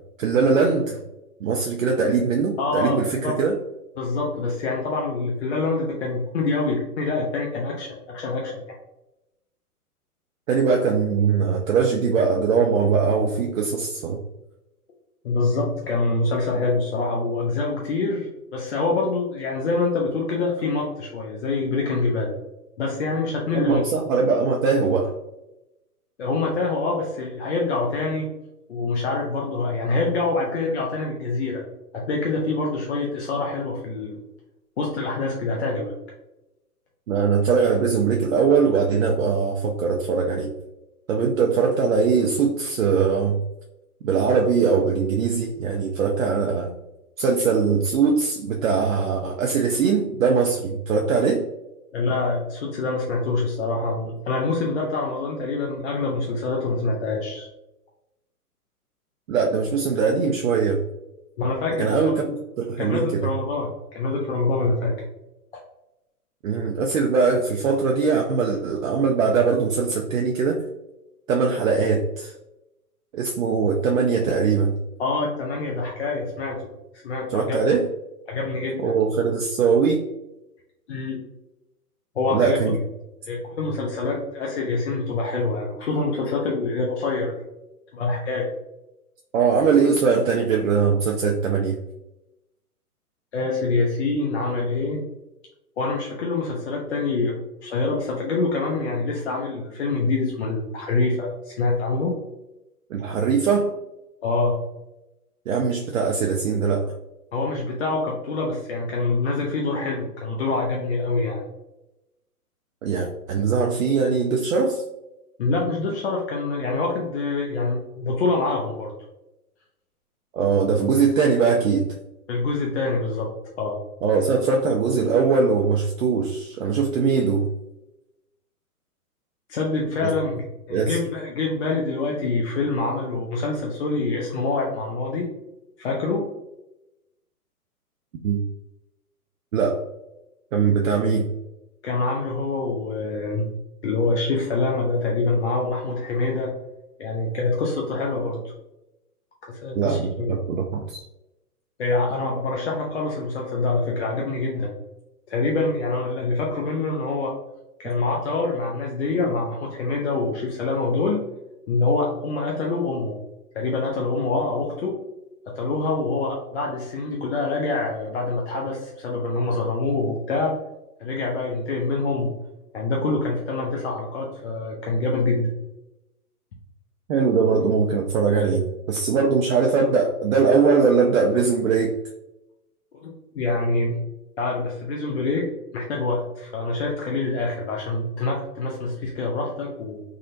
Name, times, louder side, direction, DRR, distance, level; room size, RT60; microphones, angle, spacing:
voice 1, 0.2-1.0 1.4-3.6 10.5-14.2 23.5-25.1 37.1-40.5 41.1-43.4 44.0-46.7 47.2-51.4 59.3-60.8 61.8-63.2 66.4-70.6 71.3-72.3 73.1-74.8 77.3-77.9 78.8-80.0 82.3-82.8 89.3-91.8 102.9-103.7 105.5-106.9 112.8-114.8 120.3-121.9 124.0-127.5 130.0-130.1 130.7-131.0 138.2-138.5 139.5-139.8 140.5-141.2 149.8-150.1 150.5-151.0 177.1-181.9, right 5 dB, 60° right, 1 dB, 0.5 m, -21 dB
voice 2, 2.6-3.3 4.0-8.8 15.2-22.3 22.8-23.8 26.2-28.3 28.7-31.6 31.9-34.2 34.8-35.9 51.9-57.5 61.4-62.2 62.8-64.9 75.0-76.6 77.0-77.6 78.3-78.9 80.9-81.2 82.1-82.6 83.3-87.3 87.9-88.5 93.3-95.0 95.8-102.2 104.2-104.6 107.3-111.4 115.4-118.9 122.3-123.3 123.6-123.8 129.5-135.3 135.8-136.2 141.8-143.5 143.8-146.5 147.0-148.5 149.5-150.4 151.8-154.7 155.3-157.3 157.8-161.2 161.7-163.2 163.5-164.9 165.5-170.5 171.0-172.3 172.7-175.5 182.9-184.0 184.4-185.5 185.7-190.0, left 3 dB, 50° left, -2 dB, 0.5 m, -25 dB
3.7 x 2.1 x 2.5 m, 0.93 s
figure-of-eight pair, 130°, 46 cm